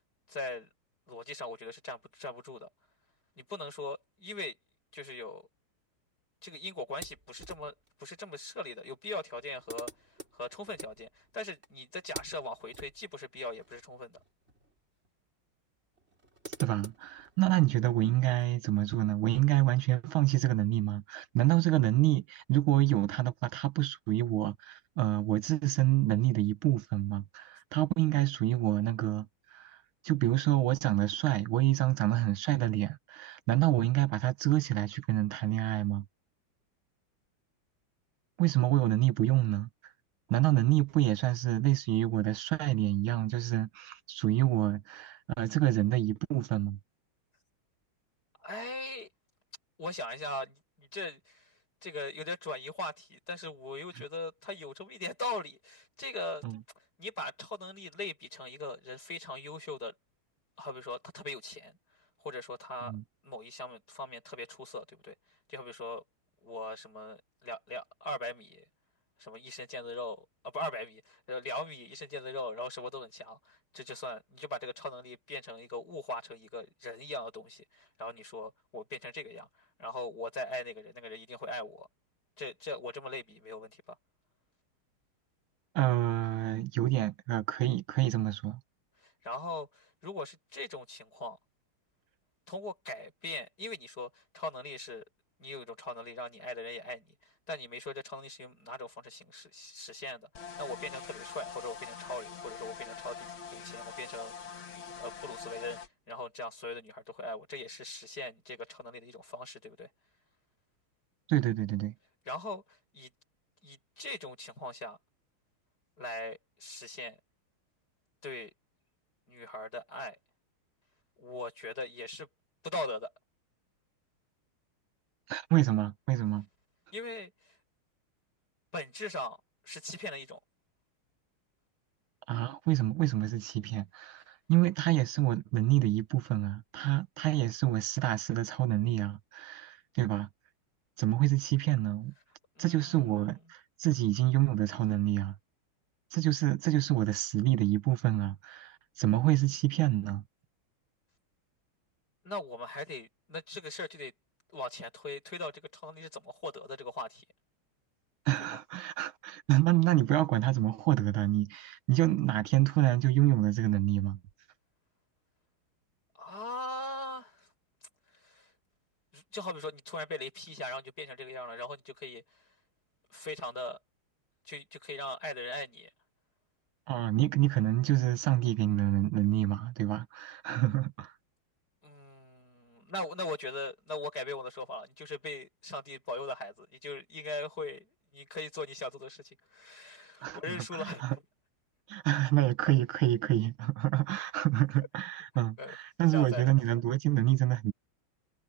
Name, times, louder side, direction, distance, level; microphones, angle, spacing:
voice 1, 0.3-0.7 1.1-2.7 3.4-4.6 4.9-5.4 6.4-7.7 8.0-9.9 10.3-14.2 48.4-49.1 49.8-51.5 51.8-56.4 57.0-59.9 60.6-61.7 62.2-62.9 63.2-65.1 65.5-66.0 66.4-68.6 69.2-70.2 70.5-79.5 79.8-81.9 82.4-84.0 89.0-91.4 92.5-95.0 95.4-97.0 97.5-100.3 100.6-104.3 105.0-105.8 106.1-109.9 112.3-112.6 112.9-113.1 113.6-115.0 116.0-117.2 118.2-118.5 119.3-120.2 121.2-122.3 122.6-123.1 126.9-127.3 128.7-129.4 129.7-130.4 142.6-143.0 152.2-154.1 154.5-157.2 158.5-158.6 166.2-167.5 168.2-168.5 169.1-172.2 173.1-173.8 174.4-175.9 181.8-191.2 195.6-195.8 196.1-196.5, left 2 dB, 50° left, 8.4 m, -40 dB
sound 1, 6.9-7.9 8.9-9.0 9.2-14.8 15.0-15.1 16.0-18.4, right 2 dB, 30° right, 4.8 m, -49 dB
voice 2, 16.6-29.3 29.5-29.8 30.0-36.1 38.4-39.7 40.3-46.8 54.0-54.1 56.4-56.6 62.8-63.0 85.8-88.6 111.3-111.9 125.3-126.5 132.3-140.3 141.0-142.1 142.6-145.4 146.1-150.2 158.3-164.2 176.9-181.1 190.2-191.2 191.9-197.7, right 16 dB, 80° right, 1.6 m, -27 dB
sound 2, 100.4-105.9, left 6 dB, 75° left, 2.7 m, -44 dB
omnidirectional pair, 2.3 m